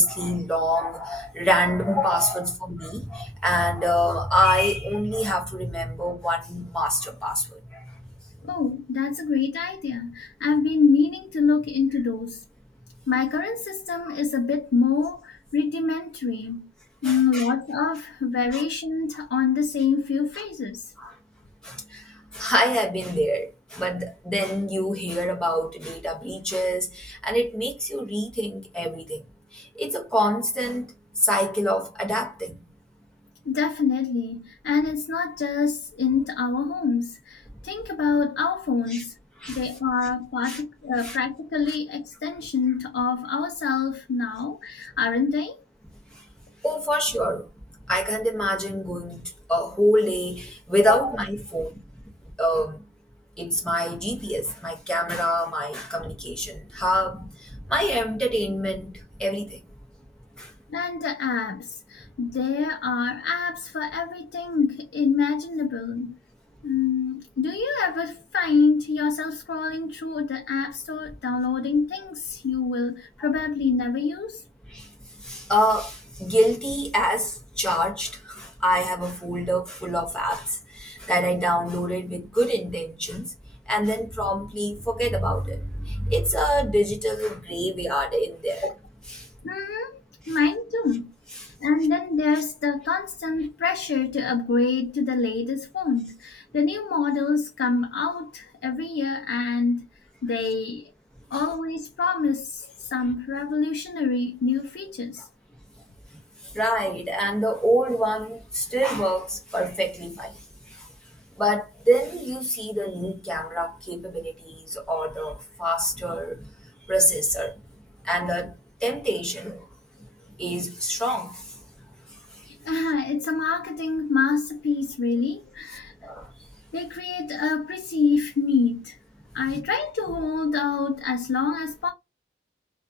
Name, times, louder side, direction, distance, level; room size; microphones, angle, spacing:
voice 1, 0.0-7.5 17.0-17.5 18.5-18.6 21.0-21.1 21.6-29.2 29.5-30.9 31.2-32.5 38.9-39.0 39.4-39.6 40.5-40.6 41.0-41.2 46.6-47.4 47.9-51.7 52.4-52.8 53.4-59.6 60.4-60.5 74.7-74.9 75.2-83.3 83.7-88.7 89.1-89.3 90.3-90.4 106.5-110.3 111.4-116.4 116.9-117.5 118.0-118.5 118.8-119.6 120.4-121.4 126.0-126.2, equal, 5° left, 0.7 m, -25 dB
voice 2, 8.4-12.4 13.1-16.7 17.0-20.9 33.5-39.1 39.5-45.6 60.7-66.1 66.6-74.4 88.6-88.7 89.4-90.0 90.3-91.1 91.6-99.9 100.2-100.9 101.3-105.3 122.6-125.9 126.7-129.0 129.3-131.9, left 5 dB, 80° left, 0.4 m, -25 dB
2.6 x 2.2 x 2.5 m
head